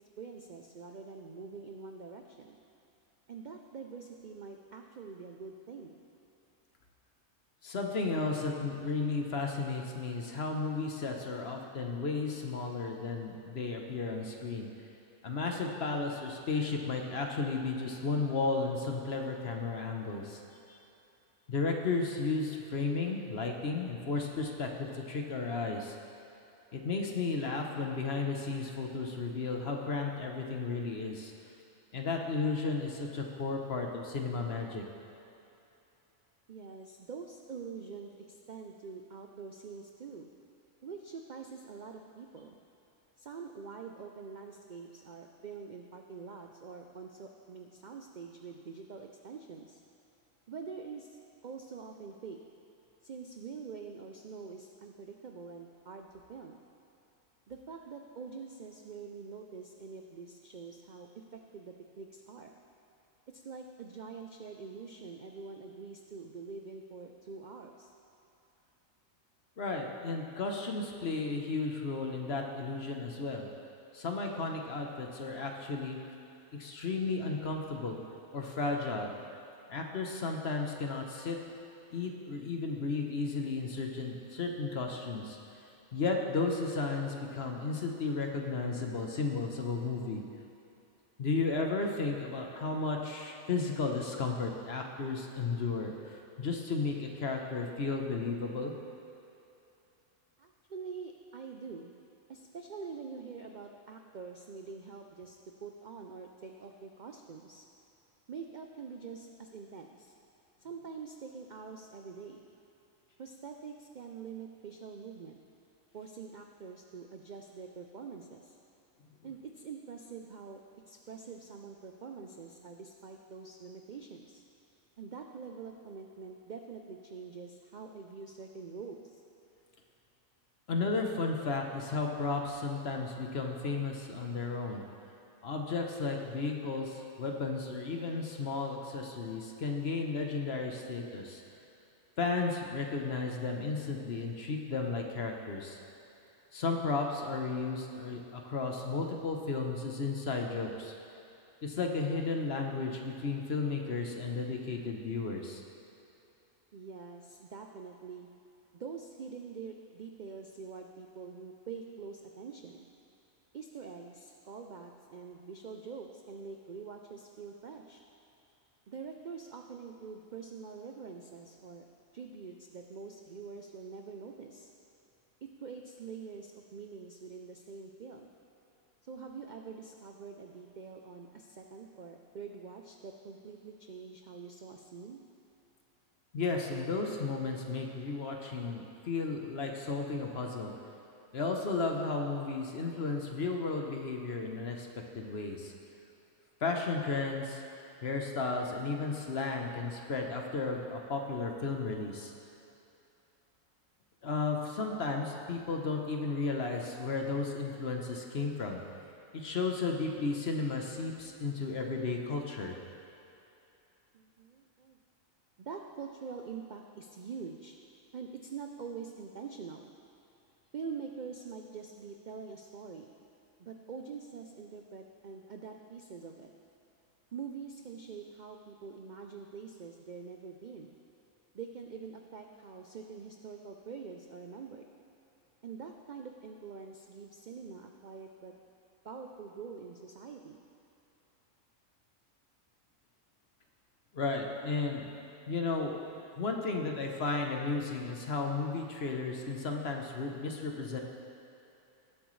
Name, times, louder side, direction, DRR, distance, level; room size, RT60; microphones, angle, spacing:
voice 1, 0.2-2.6 3.3-6.0 36.5-40.3 40.8-42.6 43.2-49.8 50.5-52.4 53.0-56.6 57.5-62.5 63.3-67.9 100.4-101.9 102.3-107.7 108.3-110.1 110.6-112.5 113.2-115.4 115.9-118.6 119.2-120.6 120.9-124.4 125.0-129.2 156.7-158.3 158.7-162.9 163.5-168.0 168.9-171.8 172.1-174.7 175.4-178.3 179.0-185.2 214.1-215.0 215.6-217.8 218.1-219.9 220.7-223.1 223.6-226.5 227.3-230.9 231.5-234.9 235.6-238.5 239.0-240.6, right 5 dB, 65° right, 3 dB, 0.4 m, -45 dB
voice 2, 7.6-14.7 15.2-20.4 20.7-20.8 21.5-26.0 26.7-31.3 31.9-34.8 69.6-73.5 73.9-76.0 76.5-78.0 78.3-79.1 79.7-81.4 81.9-85.4 85.9-90.2 91.2-98.7 119.2-119.3 130.7-134.8 135.4-141.4 142.2-145.8 146.5-150.9 151.6-155.6 186.3-190.7 191.3-194.9 195.1-195.7 196.6-197.6 198.0-202.3 204.2-208.8 209.3-212.8 244.1-245.1 245.5-246.0 246.4-251.0, left 4 dB, 50° left, 2 dB, 1.1 m, -34 dB
18.5 x 7.9 x 3.2 m, 2.8 s
omnidirectional pair, 1.5 m